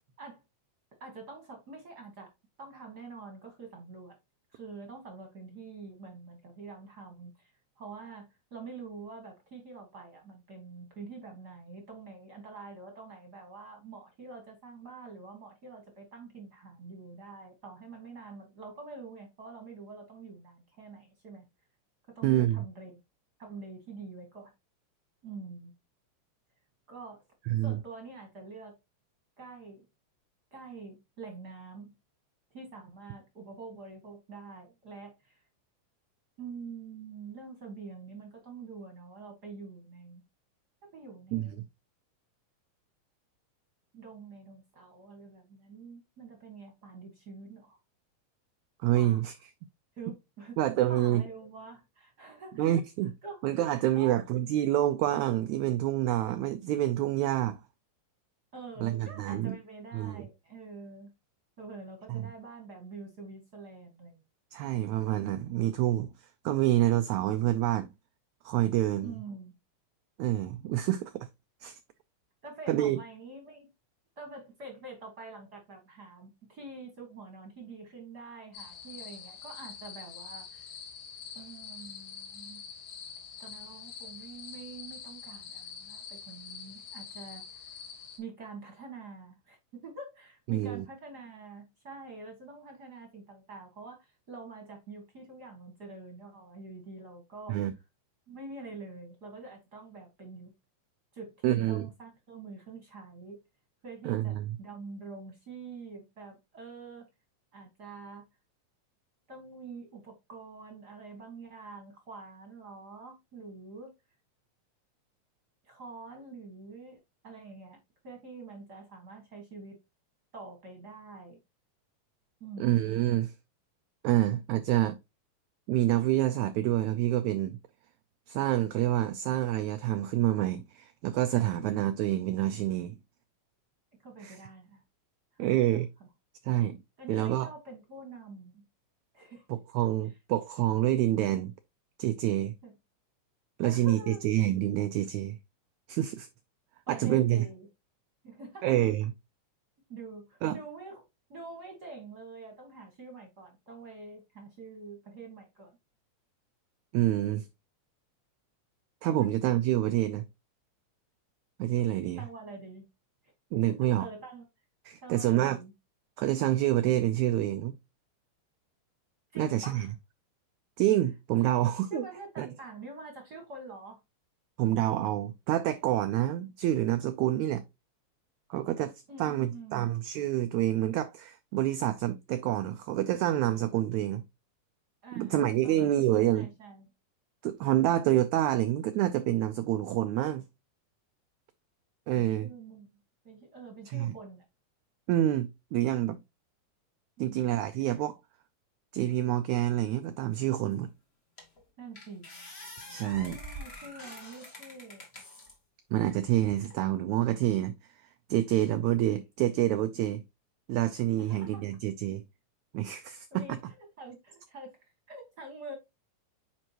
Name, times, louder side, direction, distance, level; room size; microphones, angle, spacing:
voice 1, 1.0-2.3 2.6-4.2 4.5-7.5 7.8-21.4 22.1-23.0 23.4-24.5 25.2-25.7 26.9-27.2 27.6-28.8 29.4-29.8 30.5-31.9 32.5-35.4 36.4-40.2 40.8-41.6 43.9-47.8 48.9-49.3 49.9-50.6 50.9-52.8 53.2-53.4 53.8-54.2 58.5-61.1 61.6-64.2 69.0-69.5 72.4-73.7 74.2-80.8 81.3-82.6 83.4-87.8 88.2-97.6 98.3-100.5 101.1-103.4 103.8-107.1 107.5-108.3 109.3-113.9 115.6-119.8 120.3-121.4 122.4-122.8 134.0-134.8 135.3-135.8 137.0-138.6 139.1-139.5 142.6-142.7 143.6-144.2 146.9-147.7 148.2-148.9 149.9-151.0 151.3-155.7 159.2-159.3 162.2-162.8 163.7-164.4 165.0-165.7 169.3-169.9 171.4-171.6 171.9-174.0 179.1-179.9 185.0-186.9 192.1-193.0 193.2-194.5 197.2-197.4 201.8-202.3 203.2-205.1 209.9-210.0 211.2-211.8 213.3-215.8, right 3 dB, 40° right, 1.6 m, -46 dB
voice 2, 22.2-22.6 27.5-27.8 41.3-41.5 48.8-49.3 50.6-51.2 52.6-53.1 53.4-57.6 58.8-59.6 59.9-60.3 62.1-62.2 64.5-67.9 68.4-69.1 70.2-71.3 71.6-71.8 72.7-73.0 90.5-90.9 97.5-97.7 101.4-101.9 104.0-104.6 122.6-123.3 124.0-125.0 125.7-127.6 128.3-133.0 134.2-134.4 135.4-135.9 136.4-136.8 137.1-137.5 139.5-141.5 142.0-142.5 143.6-145.4 145.9-146.3 146.9-147.5 148.6-149.1 150.4-150.6 156.9-157.5 159.0-160.2 161.6-162.2 163.5-164.1 164.8-165.6 166.2-167.8 169.4-169.9 170.8-172.0 172.4-172.5 174.6-177.6 178.5-184.2 185.2-186.5 187.4-190.4 192.1-192.5 193.9-194.2 195.1-196.2 197.2-198.2 198.9-200.9 202.9-203.4 205.9-207.7 208.3-210.2 210.7-212.2 212.7-213.6, right 14 dB, 90° right, 1.6 m, -27 dB
sound 1, 78.5-88.2, left 7 dB, 80° left, 3.1 m, -45 dB
sound 2, 200.7-200.8 201.4-201.6 201.9-205.5 206.1-206.7, equal, 30° left, 1.3 m, -46 dB
9.1 x 4.4 x 2.9 m
omnidirectional pair, 3.9 m